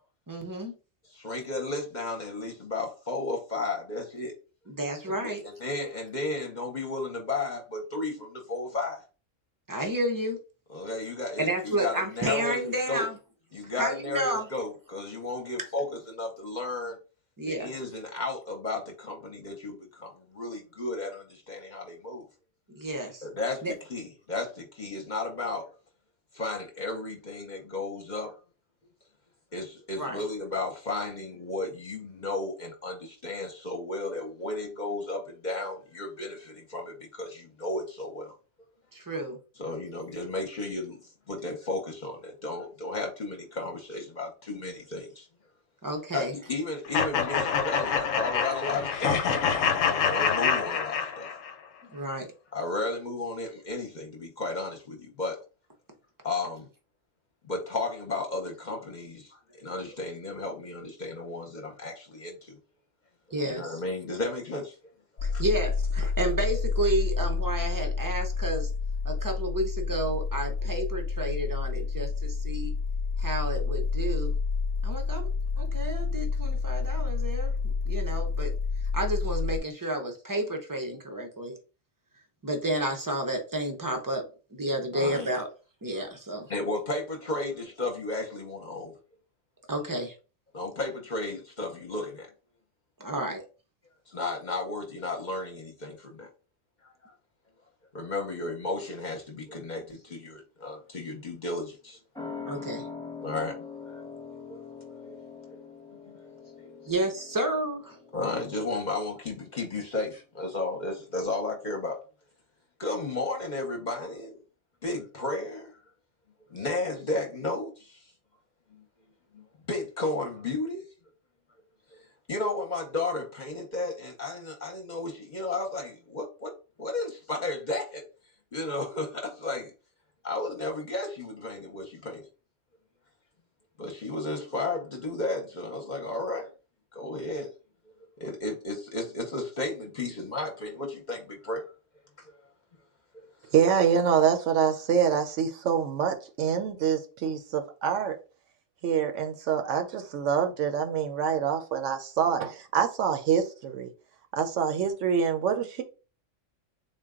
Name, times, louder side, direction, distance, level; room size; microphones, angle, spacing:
voice 1, 0.3-0.7 4.7-5.4 9.7-10.4 11.4-13.2 13.6-14.5 15.6-15.7 17.4-17.7 22.7-23.2 23.6-23.7 30.0-30.2 38.9-39.4 45.8-46.3 51.9-52.3 63.3-63.8 65.2-68.7 69.0-72.7 73.2-74.3 74.8-78.5 78.8-81.6 82.4-85.5 85.8-86.5 89.7-90.1 93.0-93.4 102.5-102.9 106.9-108.0 116.6-116.7, right 1 dB, 25° right, 0.5 m, -31 dB
voice 2, 1.1-4.3 5.1-9.0 10.7-13.1 13.5-17.0 17.5-22.3 23.2-25.7 26.3-28.3 29.5-38.3 39.6-41.0 41.3-45.3 46.1-49.2 49.9-51.3 52.5-55.4 56.2-56.7 57.4-62.6 63.6-64.7 65.2-65.4 84.9-85.2 86.5-89.0 90.5-92.3 94.1-96.3 97.0-97.1 97.9-102.0 103.2-103.6 103.9-104.0 104.5-104.6 105.0-105.2 106.6-106.7 108.1-112.0 112.8-114.4 114.8-115.7 116.5-118.0 118.7-118.8 119.3-120.9 121.9-122.0 122.3-126.5 126.8-128.0 128.5-129.7 130.2-132.3 133.8-136.5 136.9-137.5 137.9-141.6 143.1-143.2, left 2 dB, 45° left, 0.7 m, -33 dB
sound 1, 46.9-51.5, left 6 dB, 90° left, 1.0 m, -26 dB
sound 2, 65.2-79.6, left 5 dB, 65° left, 0.4 m, -29 dB
sound 3, 102.1-109.2 109.5-109.6, left 5 dB, 5° left, 0.8 m, -43 dB
voice 3, 143.5-148.2 148.8-153.9 154.3-155.8, right 7 dB, 75° right, 0.9 m, -25 dB
3.9 x 2.2 x 3.6 m
omnidirectional pair, 1.3 m